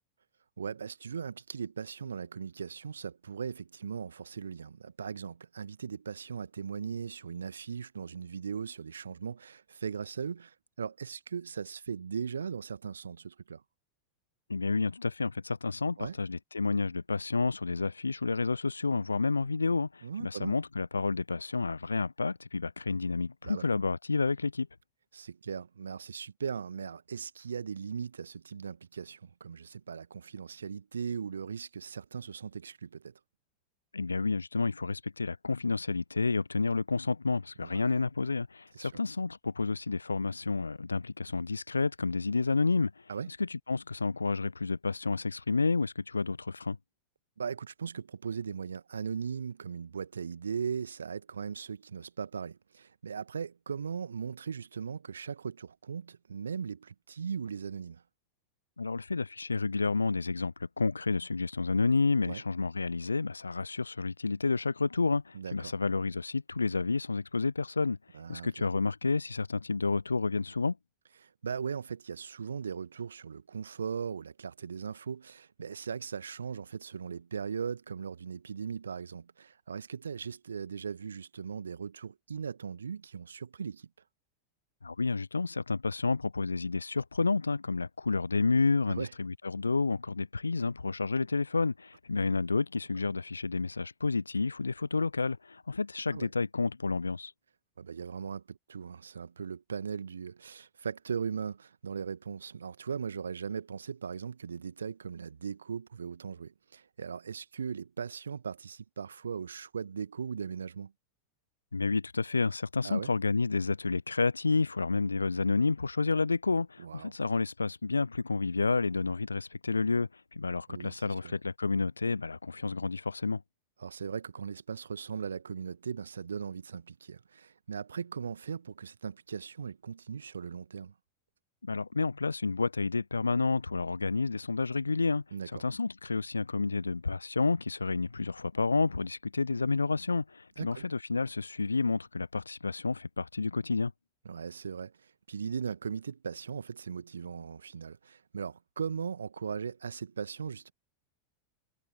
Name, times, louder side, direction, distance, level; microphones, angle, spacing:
voice 1, 0.6-13.6 16.0-16.2 20.0-20.5 23.4-23.6 25.1-33.1 37.6-38.0 38.7-39.0 43.1-43.3 47.4-58.0 62.2-62.4 65.3-65.7 68.1-68.7 71.2-83.9 88.9-89.1 96.1-96.3 97.8-110.9 112.8-113.1 116.8-117.1 120.7-121.3 123.8-130.9 135.3-135.7 140.6-140.9 144.3-150.7, right 6 dB, 70° right, 1.8 m, -38 dB
voice 2, 14.5-24.7 33.9-42.9 43.3-46.8 58.8-68.0 68.3-70.8 84.8-97.3 111.7-123.4 131.6-135.2 135.6-143.9, left 4 dB, 80° left, 0.3 m, -30 dB
figure-of-eight pair, 90°, 0 cm